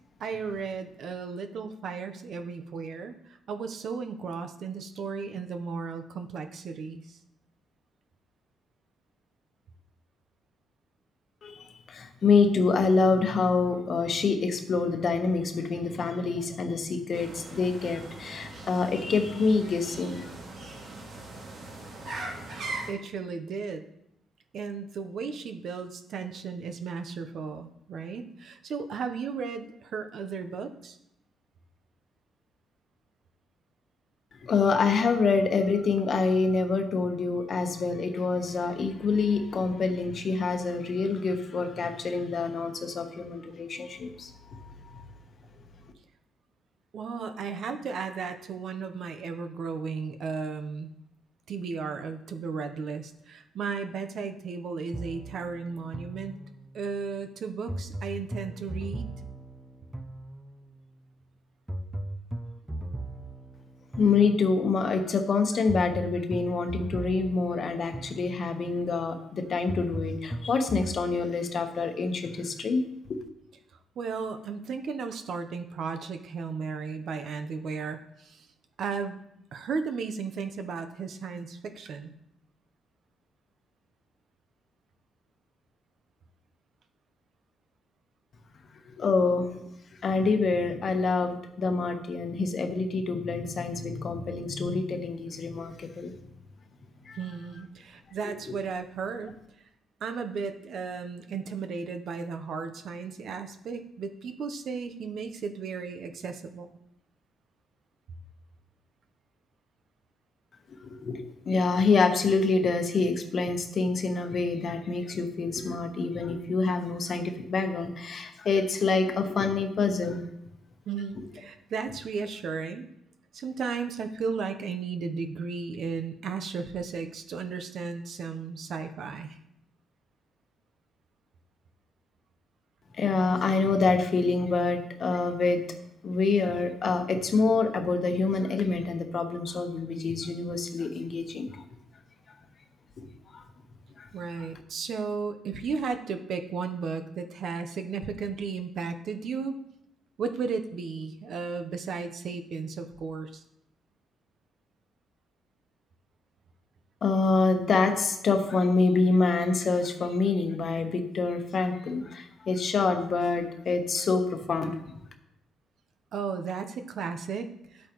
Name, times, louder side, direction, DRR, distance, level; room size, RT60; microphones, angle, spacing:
voice 1, 0.2-7.2 22.9-23.8 24.5-31.0 46.9-50.9 51.5-56.4 56.7-59.2 74.0-78.5 78.8-79.2 79.5-82.1 97.1-99.4 100.0-106.7 120.9-122.9 123.3-129.4 144.1-149.5 150.2-153.4 166.1-167.9, right 5 dB, 60° right, 8 dB, 0.8 m, -35 dB
voice 2, 11.4-20.3 34.4-45.0 64.0-72.8 73.1-73.2 89.0-89.6 90.0-96.1 97.0-97.2 110.7-120.2 133.0-135.6 136.0-141.6 143.0-143.1 143.3-143.4 144.0-144.1 157.0-164.7, left 4 dB, 45° left, 5 dB, 1.1 m, -26 dB
sound 1, 17.1-22.9, right 2 dB, 80° right, 3.2 m, -40 dB
sound 2, 54.9-56.8 57.7-60.7 61.7-64.8 65.7-68.7 69.7-71.1, right 1 dB, 5° right, 0.5 m, -38 dB
11.5 x 8.7 x 3.1 m, 0.78 s
cardioid pair, 140°, 0 cm